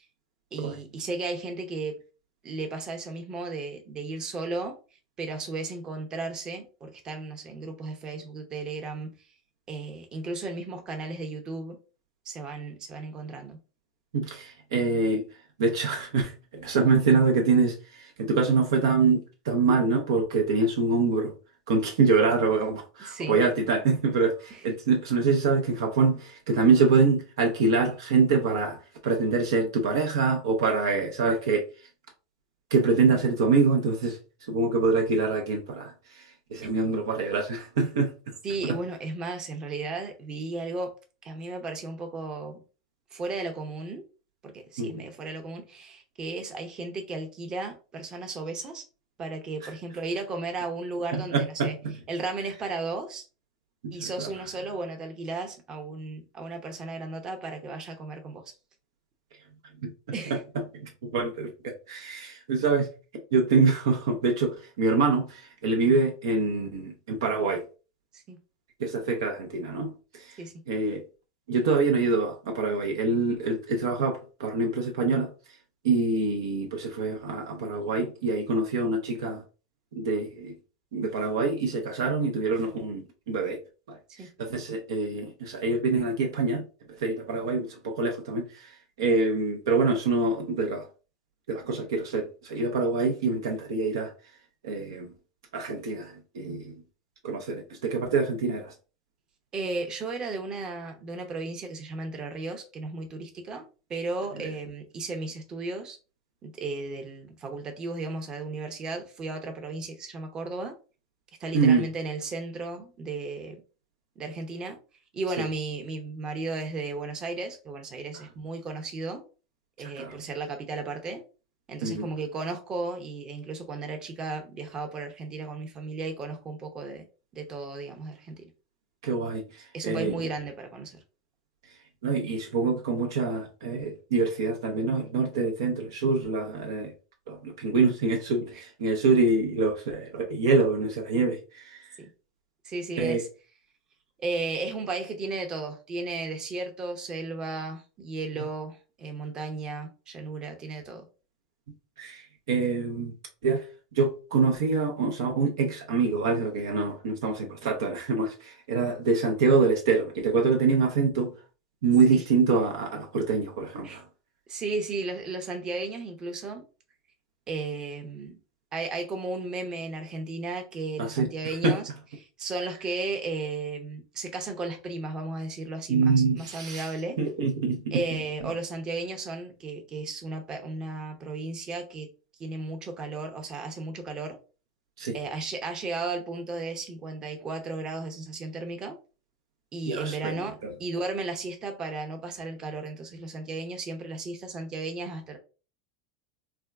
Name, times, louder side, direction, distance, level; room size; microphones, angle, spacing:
voice 1, 0.5-2.0 2.4-4.7 5.2-9.1 9.7-11.8 12.2-13.6 22.0-22.1 23.1-23.4 24.5-24.6 38.4-41.0 41.2-42.6 43.1-44.0 44.4-48.8 49.2-51.7 52.1-53.2 53.9-58.5 60.1-60.4 68.1-68.4 70.4-70.5 84.2-84.3 99.5-106.0 106.4-110.8 111.4-113.6 114.2-114.8 115.1-119.2 119.8-121.2 121.7-127.1 127.4-128.5 129.7-131.0 142.0-142.1 142.6-143.3 144.2-151.0 162.1-162.2 163.8-164.0 164.5-166.6 167.5-168.4 168.7-171.8 172.2-177.2 177.9-182.1 182.4-184.4 185.1-189.0 189.7-195.4, right 3 dB, 35° right, 0.7 m, -34 dB
voice 2, 14.1-15.2 15.6-21.3 21.7-28.8 29.0-31.6 32.7-34.2 34.5-36.3 36.5-38.1 44.8-45.1 51.1-51.9 53.8-54.3 59.8-59.9 60.3-60.4 60.7-62.9 63.3-67.6 68.8-70.4 70.7-71.0 71.5-75.3 75.8-79.4 80.0-80.5 80.9-83.6 83.9-84.0 84.4-86.6 87.0-90.9 91.5-94.1 94.6-95.1 95.5-96.8 97.2-98.7 111.5-111.8 115.4-115.5 119.8-120.1 121.8-122.1 129.0-130.1 132.0-136.9 137.3-141.9 143.0-143.2 152.0-153.1 153.4-153.6 154.0-161.3 161.8-164.0 171.0-171.3 171.6-171.8 175.9-176.9 177.2-178.0 185.0-185.2 189.9-190.3, right 4 dB, 70° right, 0.5 m, -25 dB
3.4 x 2.2 x 2.3 m
hypercardioid pair, 85°, 2 cm